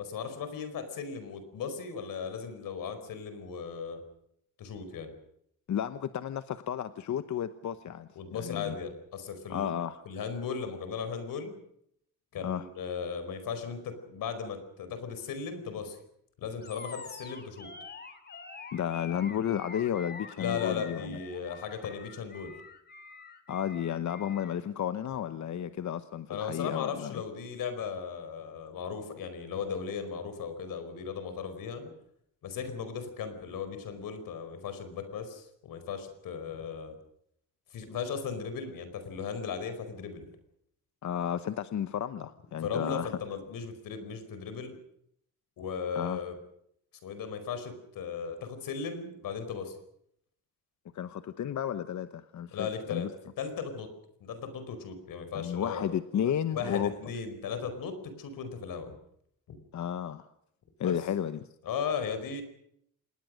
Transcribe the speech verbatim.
بس ما اعرفش بقى في ينفع تسلم وتباصي ولا لازم لو قعدت سلم وتشوط يعني. لا، ممكن تعمل نفسك طالع تشوت وتباصي عادي وتباصي عادي يعني. يعني اصل في ال... اه في اه الهاندبول لما كنا بنلعب هاندبول كان اه آه، ما ينفعش ان انت بعد ما ت- تاخد السلم تباصي، لازم طالما خدت السلم تشوط. ده الهاندبول العادية ولا البيتش لا لا هاندبول لا، دي ولا؟ دي حاجة تانية، بيتش هاندبول. اه، دي يعني لعبة هم اللي مالفين قوانينها ولا هي كده أصلا في انا اصلا ما الحقيقة اعرفش ولا لو ايه؟ دي لعبة معروفة يعني، اللي هو دوليا معروفة او كده، او دي رياضة معترف بيها. بس هي كانت موجودة في الكامب اللي هو بيتش هاندبول. انت ما ينفعش تباك بس، وما ينفعش ت... في- ما ينفعش اصلا دريبل يعني. انت في الهاند العادية ينفع تدريبل، اه، بس انت عشان في رملة يعني في انت. رملة فانت ما- مش بتدريبل مش بتدريبل و اه، اسمه ايه ده، ما ينفعش ت- تاخد سلم بعدين تباصي. وكانوا خطوتين بقى ولا ثلاثة؟ أنا مش لا، فاكر ليك كان ثلاثة. في بس. الثالثة بتنط، في الثالثة تنط وتشوت يعني، ما ينفعش يعني اللي واحد هو اتنين واحد وهوبا. اتنين تلاتة تنط تشوت وانت في الهواء اه، ايه ده، دي بس. حلوة دي. اه هي دي.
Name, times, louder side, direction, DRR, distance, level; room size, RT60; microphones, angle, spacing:
voice 1, 0.0-4.0 4.6-5.1 8.1-9.8 10.0-11.5 12.3-16.0 16.4-17.7 20.4-22.5 26.3-31.9 32.4-37.0 37.7-40.3 42.6-44.8 45.6-46.4 47.0-49.7 52.5-53.1 53.4-53.9 54.2-55.8 56.5-58.9 59.5-59.6 60.8-61.0 61.6-62.4, left 6 dB, 90° left, 9 dB, 4.9 m, -37 dB
voice 2, 5.7-8.8 9.5-10.0 12.4-12.7 18.7-21.2 23.5-27.2 41.0-43.1 45.9-46.2 50.9-53.1 55.3-56.9 59.7-60.3 60.8-61.5, left 9 dB, 60° left, 11 dB, 1.0 m, -33 dB
Animal, 16.6-24.6, left 4 dB, 30° left, 2.7 m, -46 dB
27.5 x 20.0 x 6.4 m, 0.72 s
cardioid pair, 135°, 33 cm